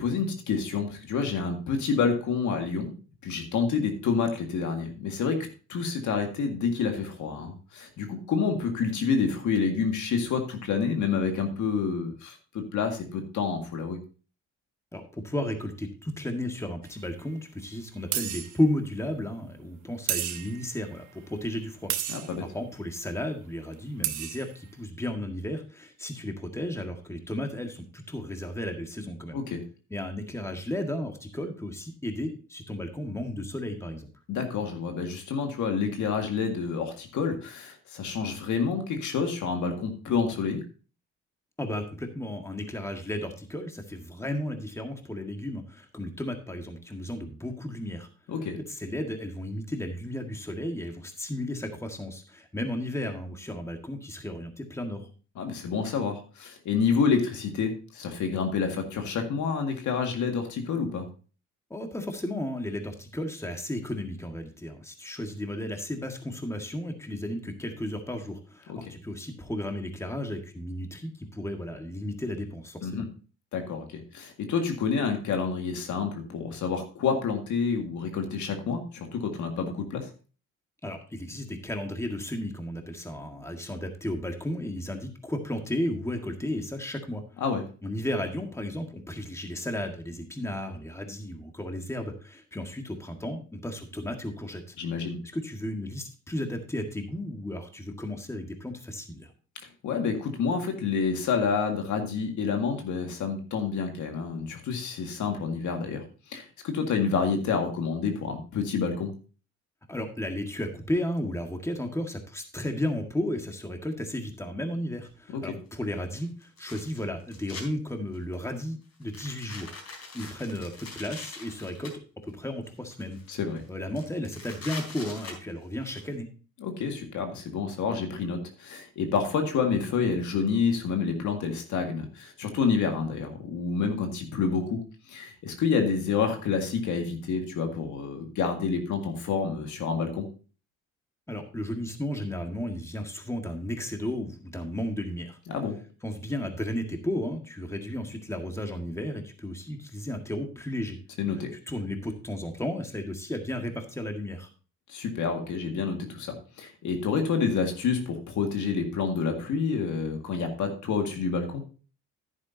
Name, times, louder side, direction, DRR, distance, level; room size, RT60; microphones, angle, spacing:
voice 1, 0.0-2.9 3.2-14.0 22.1-22.5 29.3-29.6 34.3-40.6 48.3-48.6 55.4-61.1 68.7-68.9 72.8-73.1 73.5-80.1 87.4-87.6 94.8-95.2 99.8-109.1 115.3-115.6 123.3-123.6 126.6-134.8 135.1-140.3 145.5-145.8 151.2-151.5 154.9-161.6, left 5 dB, 75° left, 4 dB, 1.9 m, -28 dB
voice 2, 14.9-21.9 22.4-29.4 29.9-34.1 41.6-48.1 48.7-55.1 61.7-73.0 80.8-87.2 87.8-94.8 95.3-99.3 109.9-119.8 120.1-121.9 122.3-123.2 123.7-126.3 141.3-145.4 146.0-151.0 151.7-154.5, left 1 dB, 10° left, 4 dB, 1.8 m, -34 dB
sound 1, 16.9-17.0 18.1-18.6 20.1-20.7 21.9-22.3 23.7-23.8 24.0-24.5, right 11 dB, 80° right, 1.1 m, -31 dB
sound 2, 115.1-115.2 116.4-117.6 118.1-118.5 119.0-121.9 122.7-123.3 123.6-123.7 123.9-126.0, left 4 dB, 60° left, 3.9 m, -42 dB
11.0 x 9.6 x 2.7 m, 0.36 s
cardioid pair, 90°, 30 cm